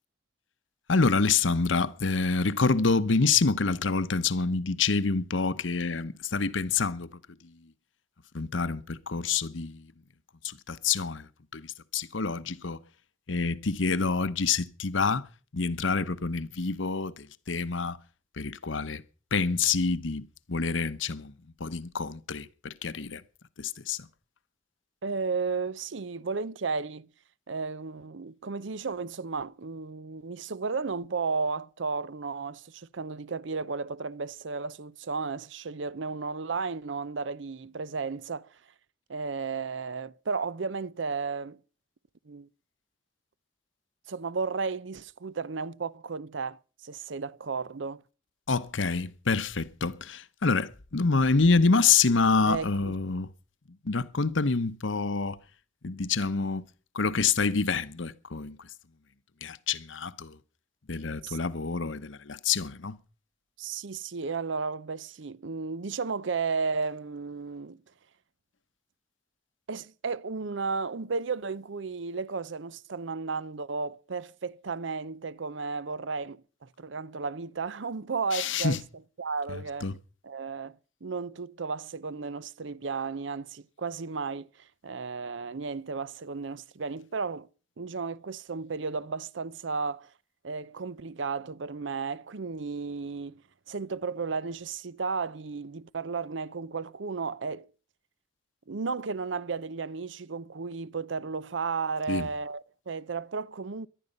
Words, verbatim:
Allora Alessandra, eh, ricordo benissimo che l'altra volta insomma mi dicevi un po' che stavi pensando proprio di affrontare un percorso di consultazione dal punto di vista psicologico e ti chiedo oggi se ti va di entrare proprio nel vivo del tema per il quale pensi di volere, diciamo, un po' di incontri per chiarire a te stessa. Eh, sì, volentieri. Ehm, come ti dicevo, insomma, mh, mi sto guardando un po' attorno e sto cercando di capire quale potrebbe essere la soluzione, se sceglierne uno online o andare di presenza. Eh, però ovviamente, mh, insomma, vorrei discuterne un po' con te, se sei d'accordo. Ok, perfetto. Allora, insomma, in linea di massima, Eh, eh, raccontami un po', diciamo, quello che stai vivendo, ecco, in questo momento. Mi hai accennato del tuo lavoro e della relazione, no? Sì, sì, e allora vabbè, sì. Mm, Diciamo che mm, è, è un, un periodo in cui le cose non stanno andando perfettamente come vorrei. D'altro canto la vita un po' è questa, è chiaro che Certo. eh, non tutto va secondo i nostri piani, anzi quasi mai eh, niente va secondo i nostri piani, però diciamo che questo è un periodo abbastanza eh, complicato per me, quindi sento proprio la necessità di, di parlarne con qualcuno e non che non abbia degli amici con cui poterlo Sì, fare, eccetera, però comunque.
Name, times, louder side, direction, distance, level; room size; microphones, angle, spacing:
voice 1, 0.9-7.5 8.3-9.9 10.4-12.8 13.3-15.3 15.5-18.0 18.4-19.0 19.3-21.3 21.6-23.2 23.6-24.0 48.5-53.3 53.8-55.4 55.8-56.6 56.9-58.7 59.4-60.4 60.9-63.0 78.3-78.8 79.5-80.0 102.1-102.3, left 4 dB, 85° left, 1.0 m, -27 dB
voice 2, 25.0-27.1 27.5-38.6 39.1-41.6 42.3-42.5 44.1-48.0 52.5-52.9 61.2-61.4 63.6-67.8 69.7-78.8 79.2-79.9 80.2-87.5 87.8-90.1 90.4-97.7 98.7-103.9, right 4 dB, 75° right, 0.7 m, -34 dB
19.0 x 12.0 x 5.4 m
head